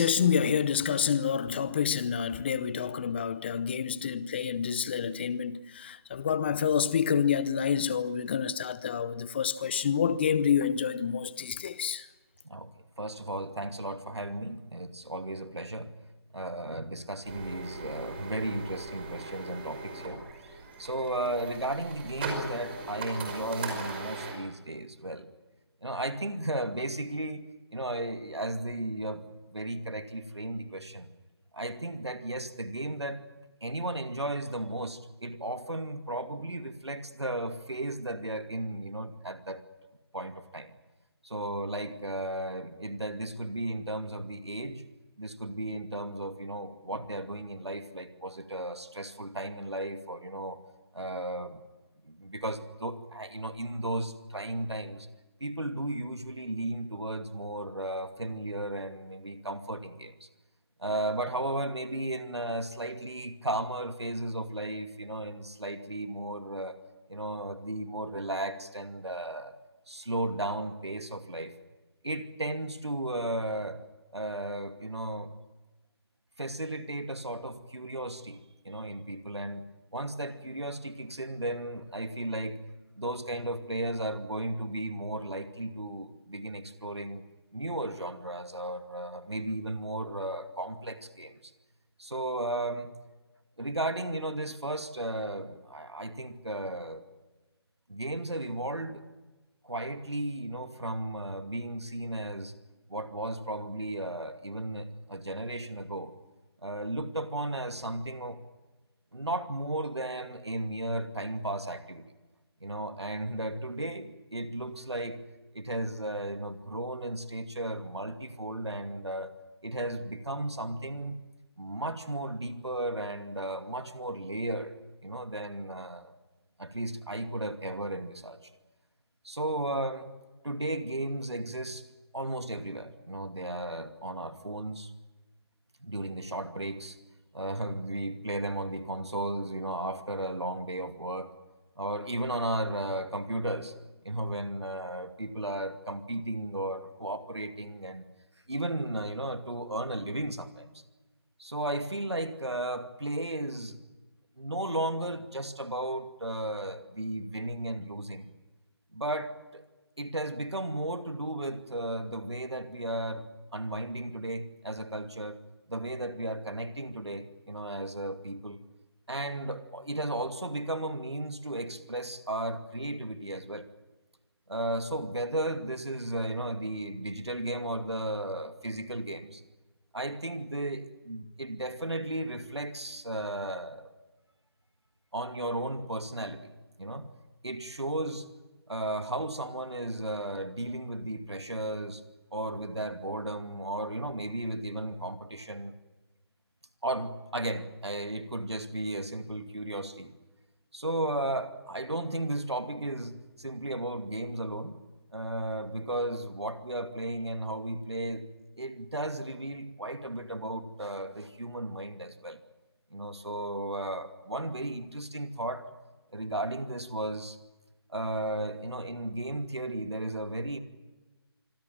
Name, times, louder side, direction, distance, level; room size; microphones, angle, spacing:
voice 1, 0.0-12.1, left 7 dB, 25° left, 0.8 m, -28 dB
voice 2, 13.0-15.9 16.3-20.2 20.5-25.3 25.8-31.1 31.5-33.2 33.6-39.6 40.1-40.7 41.2-44.8 45.2-50.6 50.9-51.6 52.0-55.1 55.4-60.3 60.8-66.8 67.1-69.6 69.9-71.5 72.0-73.8 74.1-75.3 76.4-79.6 79.9-82.6 83.0-87.2 87.5-91.5 92.0-92.9 93.6-97.0 97.9-99.0 99.6-102.5 102.9-106.1 106.6-108.4 109.1-112.0 112.6-115.2 115.5-119.3 119.6-121.2 121.6-124.8 125.0-126.1 126.6-128.4 129.2-130.1 130.4-131.8 132.1-134.9 135.8-137.0 137.3-141.3 141.8-143.7 144.0-148.0 148.5-150.7 151.4-153.8 154.4-158.3 158.9-159.6 160.0-168.6 169.1-173.7 174.5-179.4 179.9-183.9 185.1-186.5 186.8-187.1 187.4-188.3 188.7-192.0 192.3-195.7 196.8-200.1 200.7-204.8 205.1-208.3 208.6-212.4 212.9-215.6 216.1-217.4 217.9-220.6, right 1 dB, 85° right, 2.5 m, -34 dB
sound 1, 17.2-24.3, right 3 dB, 25° right, 5.5 m, -39 dB
26.0 x 22.0 x 7.5 m
figure-of-eight pair, 155°, 14 cm